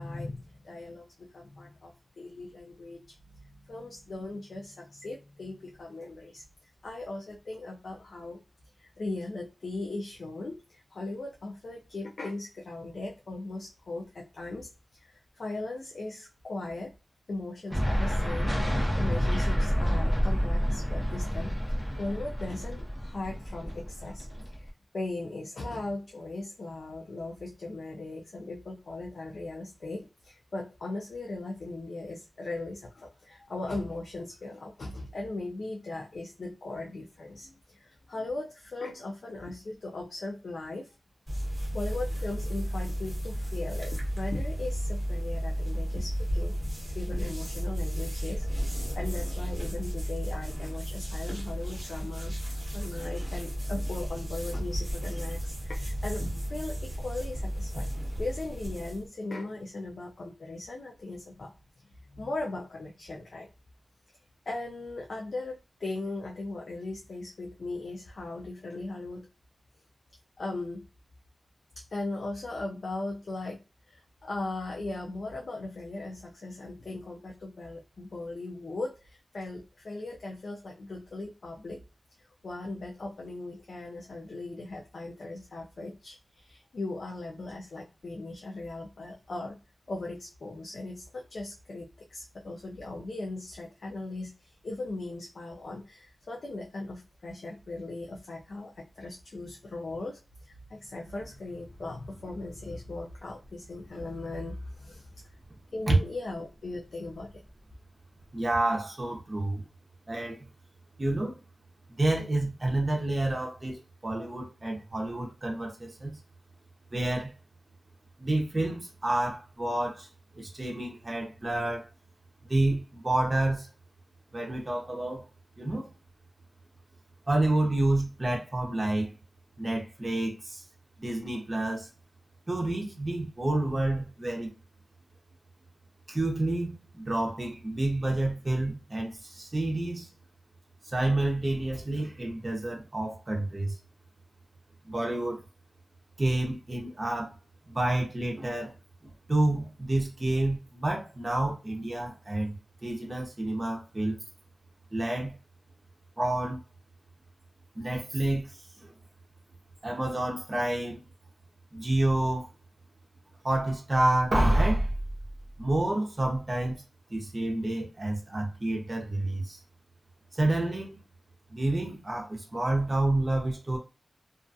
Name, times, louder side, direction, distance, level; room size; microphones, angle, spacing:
voice 1, 0.0-3.2 3.7-6.4 6.8-8.4 8.8-16.9 17.3-21.5 22.0-24.7 24.9-40.9 41.7-52.3 52.7-57.9 58.2-61.5 62.1-63.5 64.5-69.3 70.4-70.8 71.8-81.8 82.4-89.6 89.9-105.3 105.7-107.4, left 2 dB, 70° left, 0.4 m, -38 dB
sound 1, 17.7-24.7, equal, 15° left, 0.7 m, -29 dB
Wiping powder onto face, 41.3-59.1, equal, 15° right, 1.1 m, -33 dB
voice 2, 108.3-109.6 110.1-110.5 111.0-111.4 112.0-116.1 116.9-117.3 118.2-120.1 120.4-121.9 122.5-123.7 124.3-125.2 125.6-125.9 127.3-129.1 129.6-130.6 131.0-131.9 132.5-134.5 136.1-140.1 140.9-143.8 144.8-145.4 146.2-147.3 147.7-148.7 149.0-152.5 152.8-154.2 154.9-155.3 156.2-156.6 157.8-159.0 159.8-161.0 161.7-162.5 163.4-164.9 165.6-166.8 167.1-169.6 170.3-171.0 171.5-173.8, right 1 dB, 30° right, 0.7 m, -29 dB
2.3 x 2.2 x 2.6 m
wide cardioid pair, 105°, 0 cm